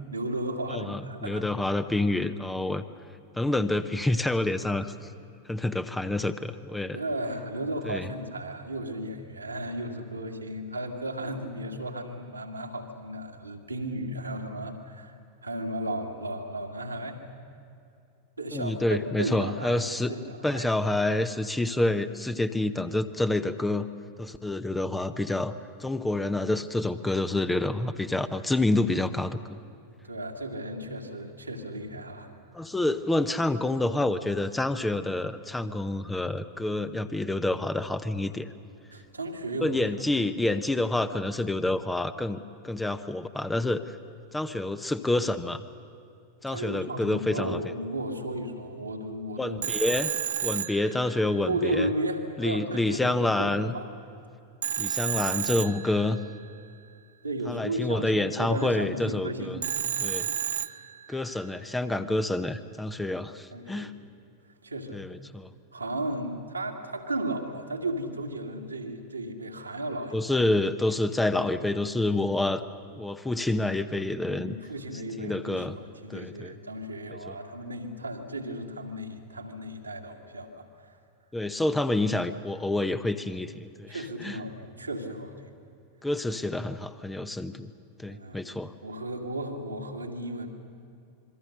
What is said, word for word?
刘德华呃，吗？刘德华的《冰雨》哦，我冷冷的冰雨在我脸上狠狠的拍那首歌，我也这刘德华对。天才啊，又是演员又是歌星，他的歌还也说还蛮蛮好听的，呃冰雨》还有什么还有什么老老老男孩，对小嗯，对，没错，还有十笨小孩、十七岁、世界第一等这这类的歌，都是刘德华比较中国人啊，这这种歌都是刘德华比较知名度比较高的歌。对啊，这个人确实确实厉害哈。但是论唱功的话，我觉得张学友的唱功和歌要比刘德华的好听一点。张学友论演技，演技的话，可能是刘德华更更加火吧。但是张学友是歌神嘛，张学友的歌都非常好听。你给我说一说，我都我都吻别，吻别，张学友吻别，我李李香兰，李香兰这种歌，这有他来听我的演唱会这首歌，对，歌神呢，香港歌神呢，张学友，确实对，没错，好像他他更老了，他就比周杰伦这这一辈还要老一都辈。是都是再老一辈，都是我我父亲那一辈的人父亲那一听的辈歌，确确实对对，张学没错。友啊，他们那一他这就是他们那一他们那一代的偶像吧，对，受他们影响，我偶尔也会听一听。对，确实唱的确实好听。歌词写得很好，很有深度。对，没错。我和我和我和你吻。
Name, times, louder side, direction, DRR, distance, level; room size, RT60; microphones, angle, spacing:
voice 1, 0.0-1.5 6.9-15.1 15.4-17.2 18.4-20.7 30.0-32.3 38.9-39.8 40.1-40.6 46.5-49.6 51.5-53.9 57.2-59.6 60.0-60.2 63.5-63.9 64.6-65.1 65.7-70.2 74.3-80.7 83.9-85.4 88.1-88.4 88.8-90.5, right 1 dB, 80° right, 1 dB, 2.2 m, -34 dB
voice 2, 0.7-2.8 3.3-4.9 5.5-7.0 7.8-8.1 18.5-20.1 20.4-23.9 24.2-25.5 25.8-29.6 32.5-38.5 39.6-43.9 44.3-45.6 46.4-47.6 49.4-50.1 50.4-51.9 52.4-53.7 54.8-56.2 57.5-59.6 60.0-60.3 61.1-63.9 64.9-65.5 70.1-72.6 73.0-74.6 75.2-75.8 76.1-76.5 77.3-77.4 81.3-84.4 86.0-87.7 88.0-88.7, left 2 dB, 5° left, 11 dB, 0.8 m, -28 dB
Telephone, 49.6-51.5 54.6-56.4 59.6-61.3, right 9 dB, 65° right, 0.5 m, -31 dB
26.5 x 22.5 x 6.6 m, 2.5 s
figure-of-eight pair, 90°, 0 cm